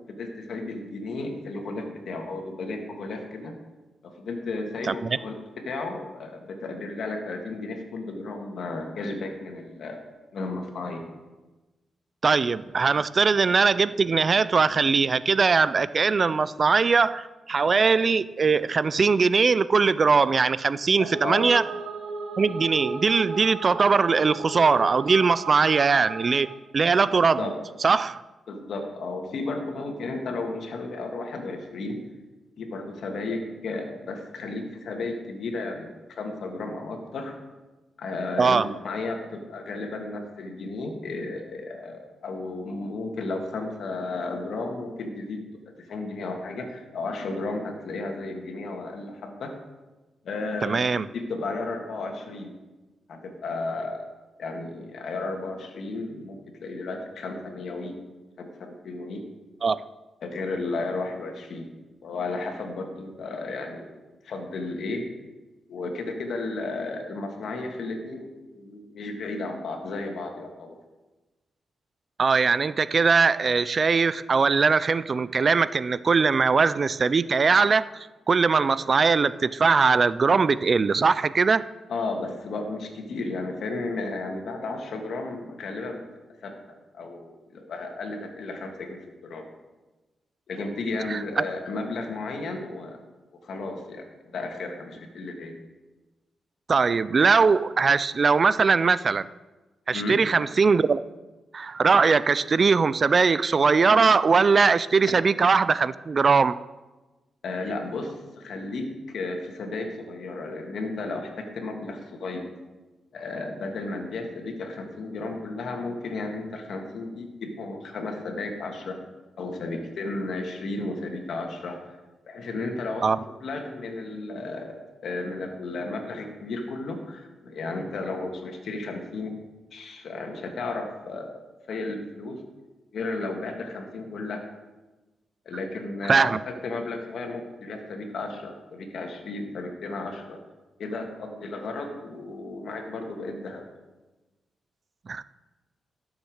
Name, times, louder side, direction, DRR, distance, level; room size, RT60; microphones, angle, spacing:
voice 1, 0.1-3.5 4.0-5.3 5.7-10.0 10.3-11.0 21.0-21.5 27.4-27.5 28.5-32.0 32.6-37.4 38.0-45.5 45.8-49.5 50.2-52.6 53.1-54.0 54.4-58.0 58.4-59.2 60.2-61.7 62.0-63.9 64.2-65.1 65.7-70.8 81.9-86.1 86.4-86.5 86.9-89.4 90.5-93.0 93.4-94.1 94.3-95.6 99.9-100.2 107.4-112.4 113.1-119.0 119.4-121.8 122.3-123.1 123.4-129.4 129.7-131.4 131.7-132.4 132.9-134.4 135.5-140.4 140.8-143.7, left 3 dB, 70° left, 3 dB, 2.0 m, -33 dB
voice 2, 12.2-21.6 22.4-27.5 27.8-28.2 38.4-38.7 50.6-51.1 59.6-59.8 72.2-81.6 91.1-91.4 96.7-99.3 99.9-101.0 101.5-106.6 123.0-123.2 136.1-136.4 145.1-145.2, right 5 dB, 40° right, 16 dB, 0.4 m, -21 dB
sound 1, 20.9-26.6, right 4 dB, 65° right, 1.5 m, -35 dB
13.0 x 7.2 x 6.5 m, 1.2 s
cardioid pair, 105°, 0 cm